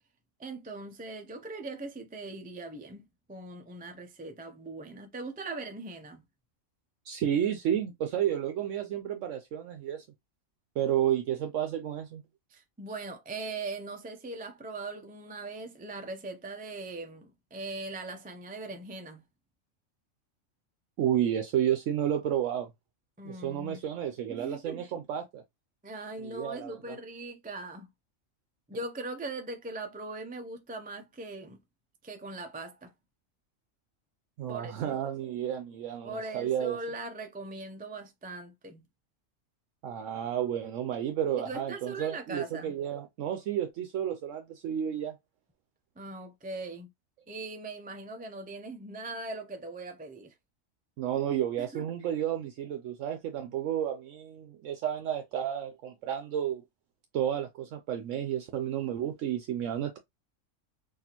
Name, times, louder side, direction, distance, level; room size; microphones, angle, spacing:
voice 1, 0.4-6.2 12.5-19.2 23.2-23.8 24.3-24.8 25.8-27.9 28.7-31.6 32.0-32.9 34.5-34.8 36.0-38.9 41.4-42.7 46.0-46.9 47.3-50.3 51.6-51.9, right 2 dB, 10° right, 0.4 m, -40 dB
voice 2, 7.1-10.0 10.8-12.2 21.0-22.7 23.2-25.4 26.2-26.9 34.4-36.8 39.8-45.2 51.0-56.6 57.1-60.0, right 10 dB, 75° right, 0.9 m, -31 dB
4.1 x 2.7 x 2.9 m
omnidirectional pair, 1.4 m